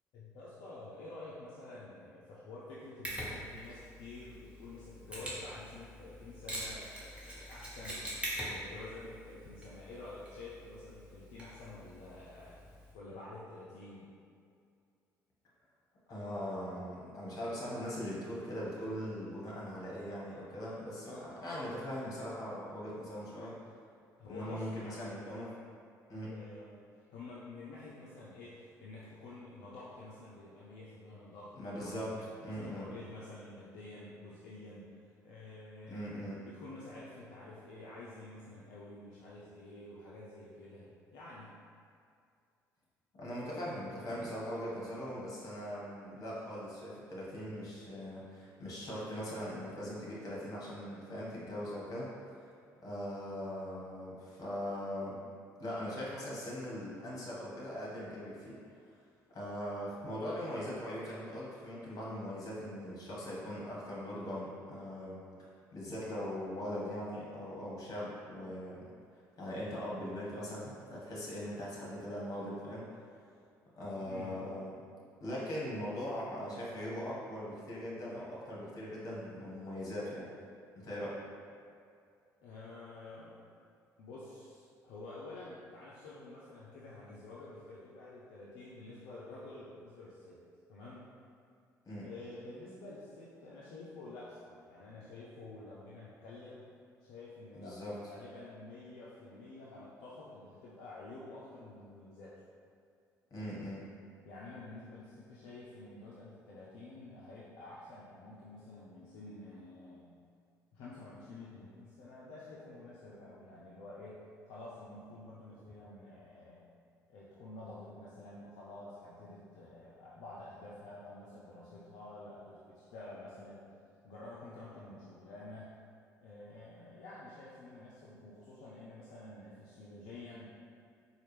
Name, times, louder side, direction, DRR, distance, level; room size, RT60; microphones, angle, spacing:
voice 1, 0.1-12.6 12.9-14.1 24.2-25.2 26.3-26.8 27.1-36.0 36.4-41.5 74.0-74.4 82.4-83.5 84.0-90.4 90.7-91.1 92.0-96.7 97.0-102.4 104.2-110.3 110.7-116.7 117.1-123.6 124.0-125.7 126.2-130.5, left 2 dB, 70° left, -7 dB, 0.5 m, -49 dB
Mechanisms, 3.0-12.9, equal, 15° right, 1.2 m, -44 dB
voice 2, 16.1-23.6 24.3-25.5 26.1-26.3 31.6-32.1 32.4-32.9 35.9-36.4 43.2-52.1 52.8-55.2 55.6-58.6 59.3-68.9 69.4-73.0 73.8-74.7 75.2-80.3 80.8-81.2 91.9-92.1 97.5-97.9 103.3-103.8, equal, 40° left, -6 dB, 1.3 m, -40 dB
4.2 x 2.3 x 3.2 m, 2.3 s
hypercardioid pair, 50°, 9 cm